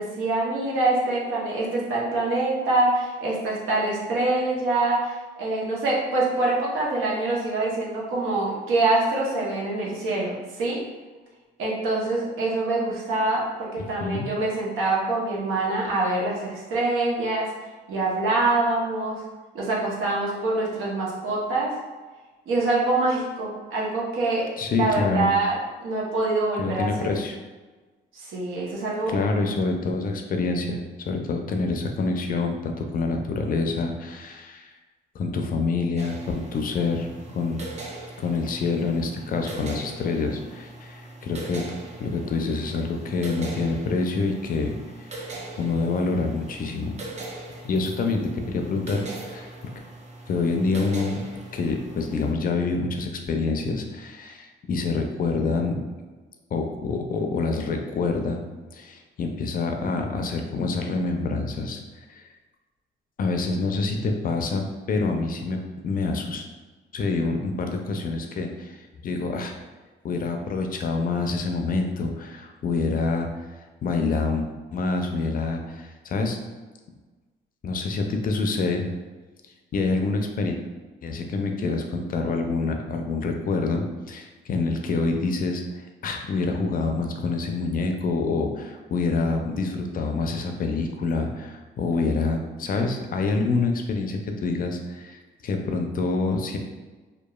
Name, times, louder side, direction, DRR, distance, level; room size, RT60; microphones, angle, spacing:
voice 1, 0.0-10.8 11.6-13.4 13.7-17.5 17.9-19.2 19.5-21.8 22.5-24.5 24.7-27.1 28.1-29.1, right 2 dB, 85° right, -4 dB, 0.8 m, -25 dB
voice 2, 13.8-14.3 24.6-25.3 26.6-27.4 29.1-34.7 35.1-37.7 38.2-41.7 42.0-44.8 45.0-45.3 45.6-46.9 47.6-48.2 48.5-49.5 50.3-51.2 51.5-55.8 56.5-58.4 58.7-61.8 62.1-62.2 63.2-66.4 66.9-69.5 70.0-73.3 73.8-76.4 77.6-78.9 79.7-80.6 81.0-96.6, left 3 dB, 45° left, 4 dB, 0.4 m, -26 dB
sound 1, 36.0-52.3, right 2 dB, 35° right, 0.5 m, -40 dB
2.9 x 2.2 x 2.2 m, 1.3 s
cardioid pair, 90°, 20 cm